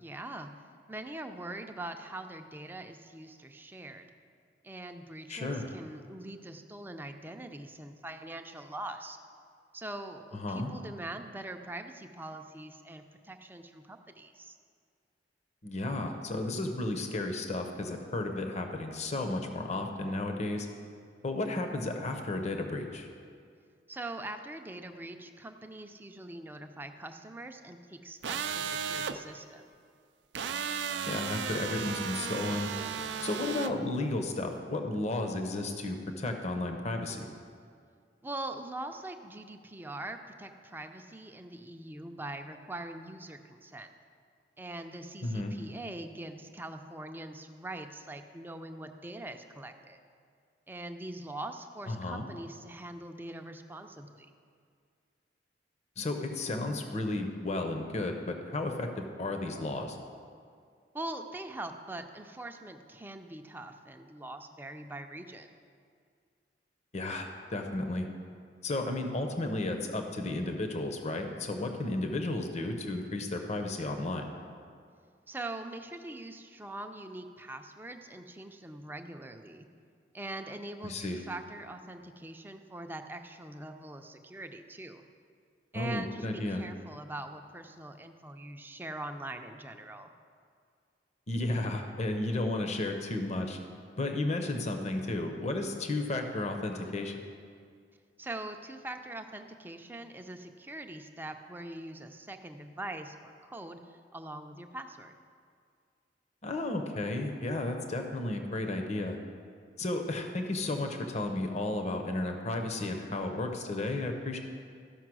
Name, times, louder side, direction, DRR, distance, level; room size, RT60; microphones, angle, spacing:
voice 1, 0.0-0.5 0.9-4.1 4.6-9.2 9.7-14.6 23.9-29.6 38.2-43.9 44.6-50.0 50.7-54.3 60.9-65.5 75.3-79.7 80.1-85.0 85.7-90.1 98.2-105.1, right 2 dB, 10° right, 6 dB, 0.5 m, -43 dB
voice 2, 5.3-5.7 10.3-10.7 15.6-20.7 21.2-23.1 31.0-32.7 33.2-37.3 45.2-45.5 51.9-52.2 56.0-60.0 66.9-68.1 68.6-74.3 80.8-81.2 85.7-86.6 91.3-93.6 94.0-97.2 106.4-109.2 109.8-114.4, left 2 dB, 40° left, 4 dB, 0.8 m, -33 dB
sound 1, 28.2-29.1 30.3-33.7, right 7 dB, 80° right, 0.5 m, -35 dB
13.0 x 5.5 x 6.1 m, 2.2 s
head